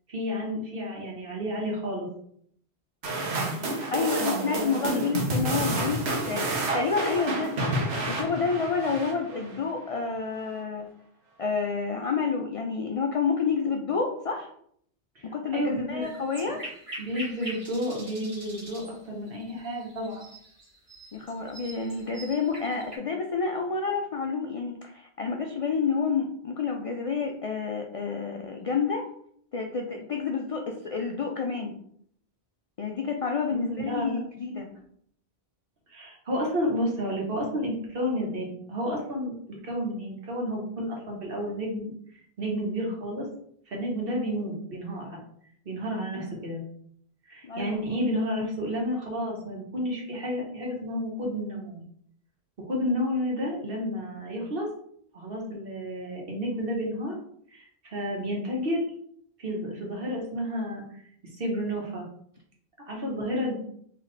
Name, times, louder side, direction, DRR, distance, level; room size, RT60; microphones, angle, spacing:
voice 1, 0.1-2.1 4.0-5.1 15.1-16.1 16.4-16.5 17.0-20.2 33.5-34.6 35.9-41.8 42.4-43.3 43.7-45.2 45.6-46.6 47.3-51.8 52.7-54.7 55.1-57.2 57.5-58.8 59.4-61.0 61.4-62.1 62.9-63.5, equal, 60° right, -1 dB, 1.3 m, -31 dB
sound 1, 3.0-9.6, right 2 dB, 90° right, 1.1 m, -29 dB
voice 2, 3.8-6.5 6.7-10.9 11.4-14.5 15.3-16.6 21.1-29.1 29.5-31.7 32.8-34.7 46.1-46.4 47.4-47.8, left 5 dB, 55° left, 2 dB, 0.4 m, -29 dB
predawn nightingale - cut, 16.0-23.0, right 1 dB, 35° right, 1.1 m, -43 dB
4.0 x 2.9 x 3.2 m, 0.65 s
omnidirectional pair, 1.1 m